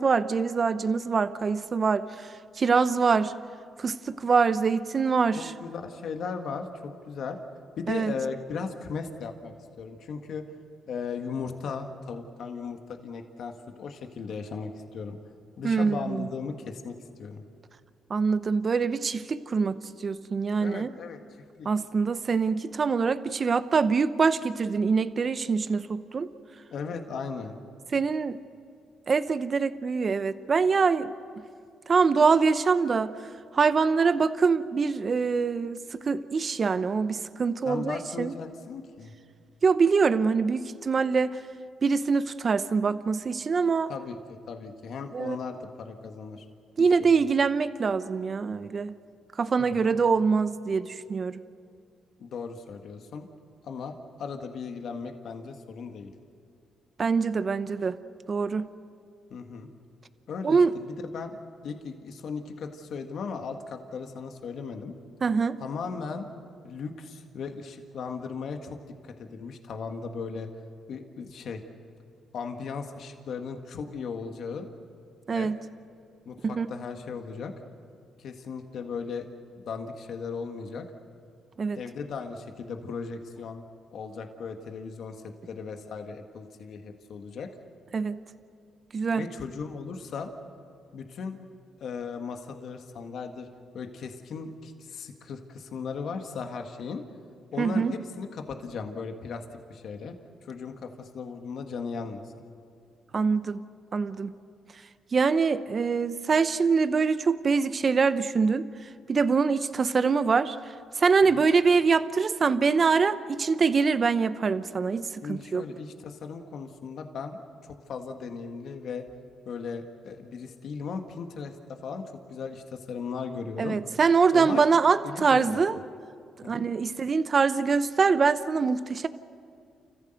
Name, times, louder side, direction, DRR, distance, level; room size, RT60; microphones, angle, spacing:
voice 1, 0.0-3.3 3.8-5.5 7.9-8.1 15.6-16.3 18.1-20.9 21.6-26.3 27.9-28.4 29.1-31.1 31.9-33.1 33.5-38.3 39.6-41.4 41.8-43.9 45.1-45.4 46.8-48.9 49.4-51.4 57.0-58.0 58.3-58.7 60.4-60.7 65.2-65.6 75.3-75.6 76.4-76.7 81.6-81.8 87.9-88.2 88.9-89.3 97.6-97.9 103.1-103.6 103.9-104.3 105.1-108.7 109.1-110.6 111.0-115.6 123.6-125.8 126.4-129.1, right 5 dB, 40° right, 13 dB, 0.9 m, -24 dB
voice 2, 5.4-7.4 7.8-10.4 10.9-15.2 15.6-17.4 20.6-21.2 21.6-21.7 26.7-27.6 37.7-39.1 43.9-46.5 46.8-47.2 49.6-50.0 52.2-53.3 53.6-56.1 59.3-59.7 60.3-61.3 61.6-64.9 65.6-66.3 66.6-68.8 69.2-70.5 70.9-71.6 72.3-74.7 75.3-75.5 76.3-77.5 78.2-79.3 79.6-80.8 81.8-83.6 83.9-87.5 89.1-90.3 90.9-91.4 91.8-93.5 93.7-97.0 97.5-99.4 99.7-100.1 100.4-102.2 111.3-111.4 115.2-119.0 119.5-123.8 124.3-124.7 125.0-125.6 126.4-126.7, left 5 dB, 65° left, 5 dB, 1.7 m, -37 dB
29.5 x 15.0 x 8.0 m, 2.3 s
cardioid pair, 90°, 0 cm